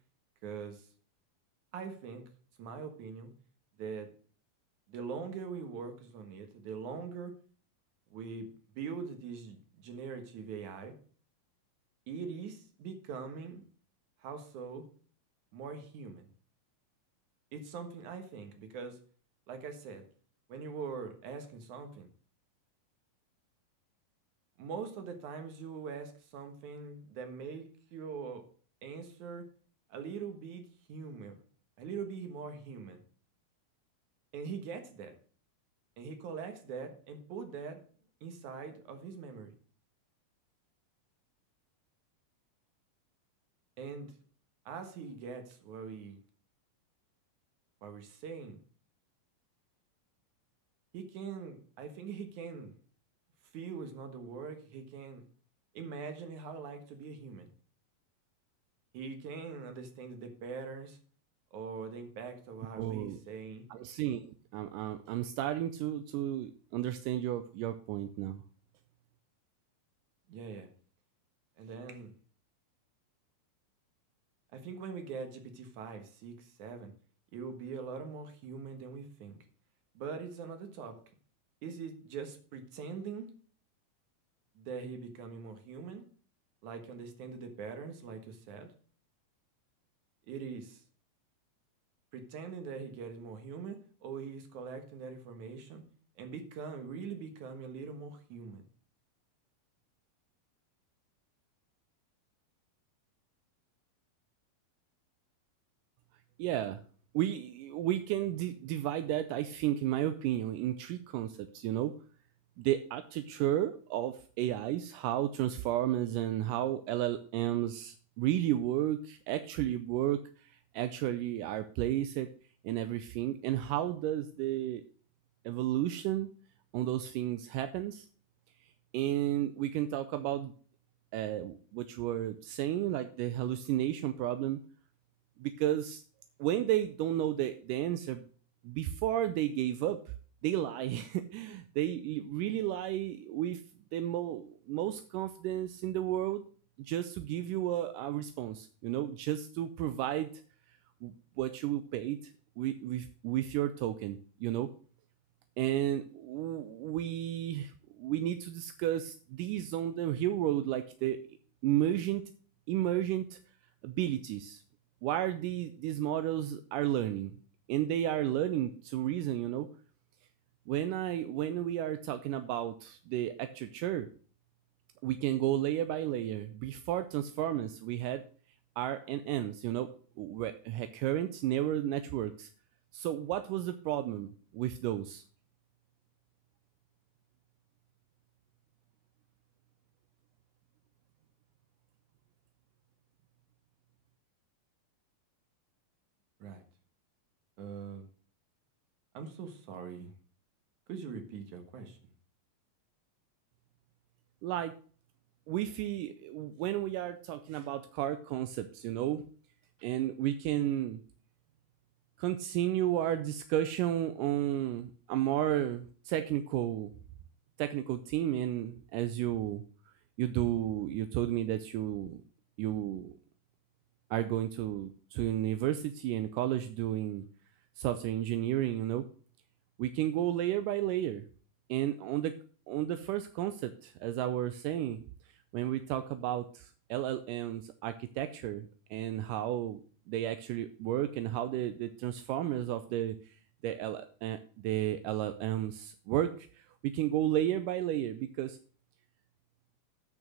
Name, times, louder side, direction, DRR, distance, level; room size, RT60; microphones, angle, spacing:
voice 1, 0.4-0.9 1.7-2.2 2.6-3.3 3.8-4.1 4.9-7.3 8.1-11.0 12.1-13.6 14.2-14.9 15.5-16.3 17.5-19.0 19.5-20.1 20.5-22.1 24.6-28.4 28.8-29.5 29.9-31.4 31.8-33.0 34.3-35.1 36.0-37.8 38.2-39.5 43.8-44.1 44.7-46.2 47.8-48.6 50.9-52.7 53.5-55.2 55.7-57.5 58.9-61.0 61.5-63.7 70.3-70.7 71.6-72.1 74.5-76.9 77.3-79.4 79.9-81.0 81.6-83.3 84.6-86.0 86.6-88.7 90.3-90.8 92.1-95.8 96.2-98.6 196.4-196.6 197.6-198.1 199.1-200.1 200.9-202.1, right 5 dB, 60° right, 7 dB, 2.7 m, -43 dB
voice 2, 62.7-63.2 63.7-68.4 106.4-106.8 107.1-111.9 112.6-122.3 122.6-124.8 125.5-126.3 126.7-128.1 128.9-130.5 131.1-134.6 135.4-136.0 136.4-138.3 138.6-140.0 140.4-143.6 143.9-146.4 146.8-150.3 151.0-152.2 152.6-154.7 155.6-157.7 158.0-161.2 161.6-162.2 162.7-163.4 163.8-164.6 165.0-167.3 167.7-169.7 170.7-174.1 175.0-178.2 178.8-179.9 180.2-182.5 182.9-185.2 204.4-204.7 205.5-209.3 209.8-211.0 212.2-216.9 217.6-219.6 220.2-222.2 222.6-223.1 224.1-227.2 227.8-229.0 229.8-231.2 231.7-232.3 232.7-235.0 235.5-239.8 240.1-243.2 243.6-248.6, right 12 dB, 80° right, 10 dB, 2.0 m, -32 dB
9.1 x 6.3 x 6.1 m, 0.42 s
omnidirectional pair, 4.1 m